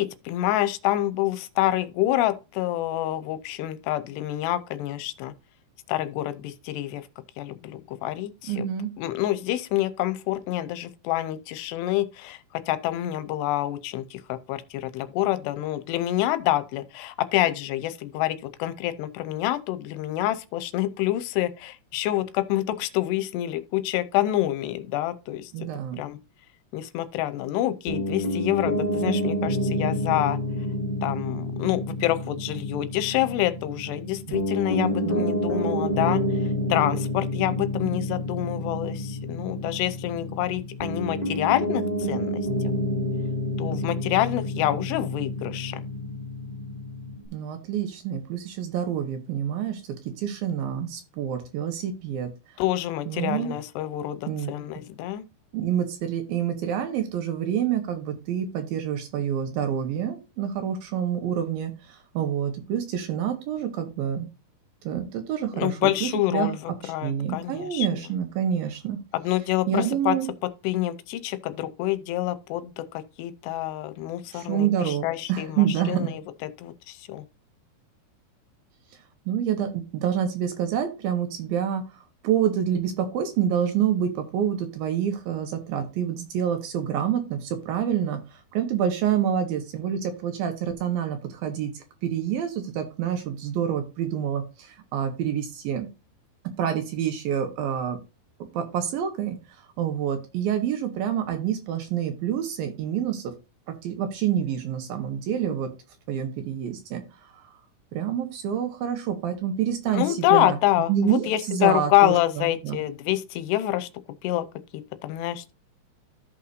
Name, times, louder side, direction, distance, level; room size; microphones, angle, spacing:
voice 1, 0.0-5.3 5.9-7.0 7.4-8.7 9.0-25.5 26.0-26.2 26.7-30.4 31.0-36.2 36.7-42.4 43.6-45.8 52.6-55.2 65.6-67.9 69.1-70.2 70.6-72.8 73.2-76.2 76.6-77.2 109.9-113.9 114.2-114.5 115.0-115.4, left 14 dB, 90° left, 2.8 m, -27 dB
voice 2, 8.5-8.9 25.5-26.0 34.3-34.4 34.8-35.3 47.3-49.8 50.2-52.3 53.1-53.5 54.3-54.5 55.5-64.3 64.8-66.5 66.8-69.0 69.7-70.3 74.3-76.2 79.3-95.9 96.6-98.0 98.5-103.3 103.7-105.7 106.1-107.5 107.9-110.6 110.9-112.8, right 9 dB, 70° right, 2.5 m, -27 dB
Piano, 27.9-47.3, left 1 dB, 15° left, 1.3 m, -29 dB
14.0 x 5.7 x 2.6 m
omnidirectional pair, 4.9 m